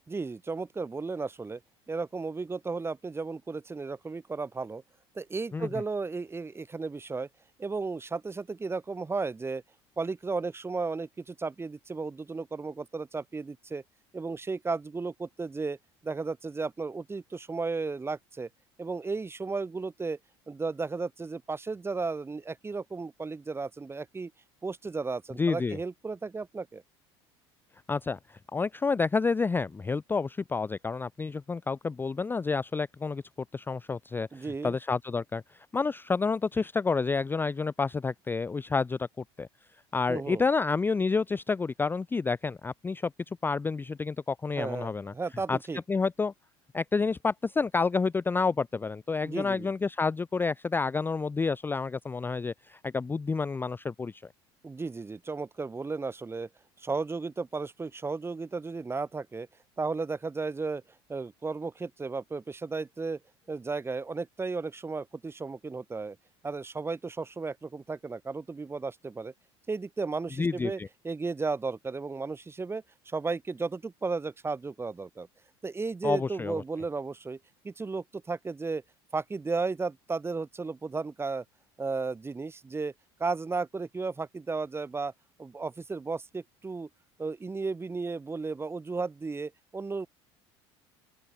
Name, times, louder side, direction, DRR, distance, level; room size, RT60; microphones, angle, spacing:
voice 1, 0.1-1.6 1.9-4.8 5.1-7.3 7.6-9.6 10.0-13.8 14.1-15.8 16.0-18.5 18.8-20.2 20.5-24.3 24.6-26.8 34.3-34.7 40.1-40.4 44.6-45.8 49.2-49.7 54.6-56.5 56.8-59.5 59.8-60.8 61.1-63.2 63.5-66.2 66.4-69.3 69.7-75.3 75.6-77.4 77.6-78.8 79.1-81.4 81.8-82.9 83.2-85.1 85.4-86.9 87.2-90.1, right 4 dB, 20° right, 1.2 m, -34 dB
voice 2, 25.4-25.8 27.9-33.2 33.5-39.1 39.4-39.5 39.9-45.1 45.5-45.6 45.9-46.3 46.7-54.2 70.4-70.9 76.0-76.6, left 4 dB, 15° left, 0.4 m, -29 dB
open air
supercardioid pair, 90°, 14 cm